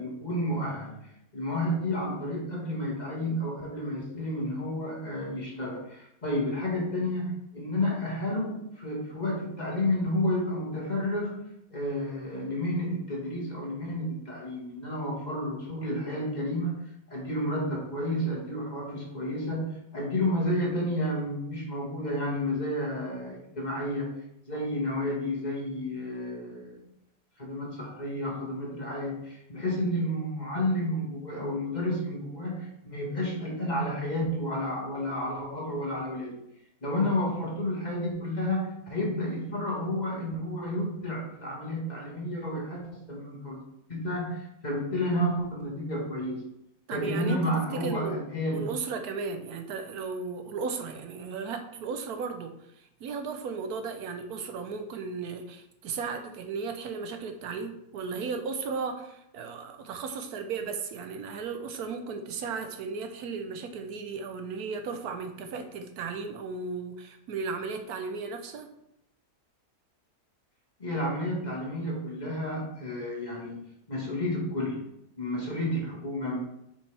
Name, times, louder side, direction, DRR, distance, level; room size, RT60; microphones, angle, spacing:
voice 1, 0.0-11.3 11.7-16.7 17.1-24.2 24.5-26.8 27.4-36.4 36.8-43.6 43.9-46.4 46.9-48.7 70.8-73.6 73.9-74.8 75.2-76.4, left 1 dB, 30° left, -3 dB, 1.6 m, -31 dB
voice 2, 46.9-48.2 48.5-52.5 53.0-68.7, right 5 dB, 85° right, 6 dB, 1.3 m, -35 dB
7.2 x 5.4 x 3.4 m, 0.79 s
omnidirectional pair, 1.6 m